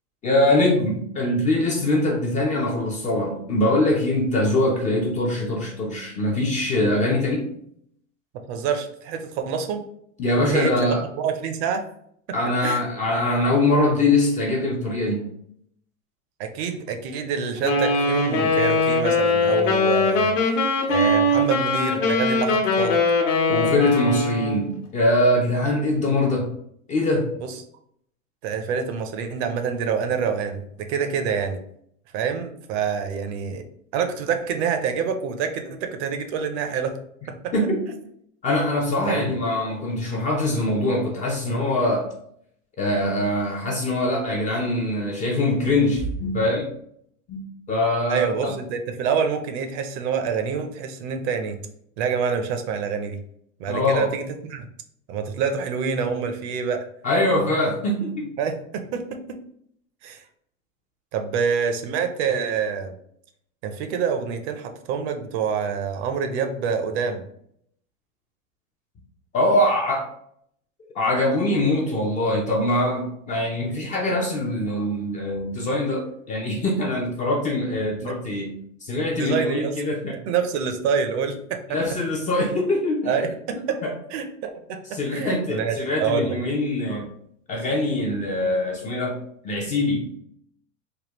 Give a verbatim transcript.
يا نجم، البلاي ليست اللي انت اديتهاني انا خلصتها. بقول لك إيه، انت ذوقك لقيته طرش طرش طرش، مفيش اغاني تاني؟ ما تهزرش، تحب تخلصهم؟ يا باشا ايه، مش ده. هناخد وقت عشرين ساعة؟ انا انا اول مره البلاي ليست تعجبني بالطريقه دي. اكيد اكيد اللي شدك فيهم كايروكي مثلا، او آه، آه، محمد منير بالاغاني اللي حطها لك. وفرقه المصريين يا جدعان، ايه الدمار ده؟ ايه ده؟ بص، فرقة المصريين انت عامة دي روقان الروقان ده كده كده يعني. فاهم؟ فيعني انا كنت متأكد انها هتعجبك، ومتأكد ان انت كنت هتيجي تقول انها حلوة. انا انا بصراحه يعني يعني ما ما كنتش محدث الموضوع، كنت حاسس ان هو آه، حاسس ان هو لا يا جدعان، شايفهم كرنج، فاهم؟ ف ايوه، بص، انت انت في الاول ممكن ايه تحس ان هو اغانيهم، تحس ان انت يعني لا يا جماعه انا مش هسمع الاغاني دي. بعد كده اه، تيجي تسمع، طب ما انتوا طلعتوا حلوين، هم في ايه بقى؟ ايوه فاهم. طب آه، سمعت آه، كان في كده اغنيتين حطيتهم لك بتوع آه، عمرو دياب آه، قدام. اه، عجبوني موت والله. طب ما ما يعني مفيش حاجة نفس ال- ال- الديزاين ده يعني. أنا اتفرجت اتفرجت إيه؟ سمعت من ديزاين ايه يومين اصلا؟ كده. نفس الستايل قول. نفس الستايل. أي. سمعت ماشي، سمعت من اقول لك. يومين أغاني ال- اسمه إيه ده؟ العسيلي.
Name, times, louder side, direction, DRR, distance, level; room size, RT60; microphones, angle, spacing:
voice 1, 0.2-7.5 10.2-11.0 12.3-15.3 23.5-26.5 26.9-27.3 37.5-37.8 38.4-42.1 42.8-46.7 47.3-47.4 47.7-48.5 53.7-54.1 57.0-58.3 69.3-70.1 71.0-80.2 81.7-83.2 83.5-83.9 84.9-87.1 87.5-90.1, left 1 dB, 20° left, 0 dB, 0.3 m, -23 dB
voice 2, 8.5-9.8 10.5-11.8 12.3-12.8 16.4-20.3 20.9-23.0 28.4-31.6 32.1-33.6 33.9-37.0 37.3-37.5 39.0-39.3 48.1-51.6 52.0-53.2 53.6-54.7 55.1-56.9 58.4-59.4 60.0-60.2 61.1-63.0 63.6-67.2 78.0-78.3 79.1-79.7 80.3-81.8 83.1-83.8 84.1-86.4, right 6 dB, 55° right, 7 dB, 0.6 m, -26 dB
Wind instrument woodwind instrument, 17.6-24.6, left 2 dB, 65° left, 0.9 m, -21 dB
3.6 x 2.2 x 2.8 m, 0.69 s
hypercardioid pair, 105°, 40 cm